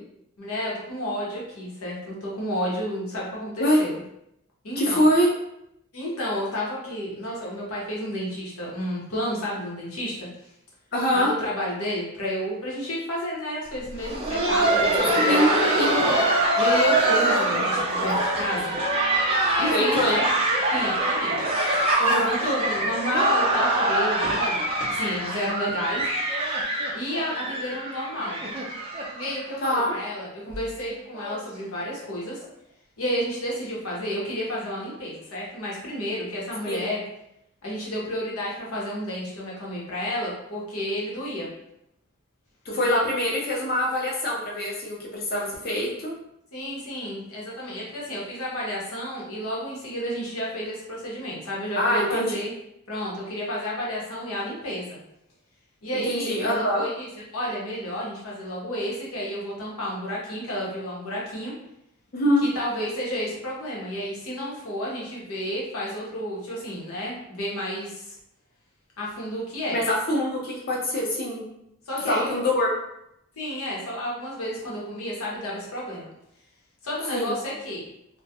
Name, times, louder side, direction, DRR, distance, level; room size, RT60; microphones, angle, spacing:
voice 1, 0.4-4.0 4.6-5.0 5.9-10.3 11.1-15.4 16.6-18.7 19.6-20.3 20.7-21.5 22.2-26.1 26.9-28.4 29.1-32.4 33.0-37.0 37.6-41.5 42.8-43.0 46.5-52.5 52.9-55.0 55.8-57.1 57.3-61.5 62.4-68.1 69.0-69.8 71.9-72.4 73.4-76.1 76.8-77.9, equal, 85° left, -4 dB, 0.8 m, -31 dB
voice 2, 4.8-5.3 10.9-11.3 15.3-15.5 15.8-16.0 19.7-20.2 22.0-22.3 29.6-29.9 36.7-36.8 42.6-46.1 51.8-52.4 55.9-56.8 62.1-62.5 69.7-71.4 72.1-72.7 77.1-77.4, left 1 dB, 45° left, -3 dB, 0.6 m, -24 dB
Laughter, 13.9-29.5 29.8-29.9 30.5-30.6 31.2-31.4 32.4-32.5, right 1 dB, 25° right, 0.3 m, -24 dB
2.2 x 2.1 x 2.8 m, 0.80 s
head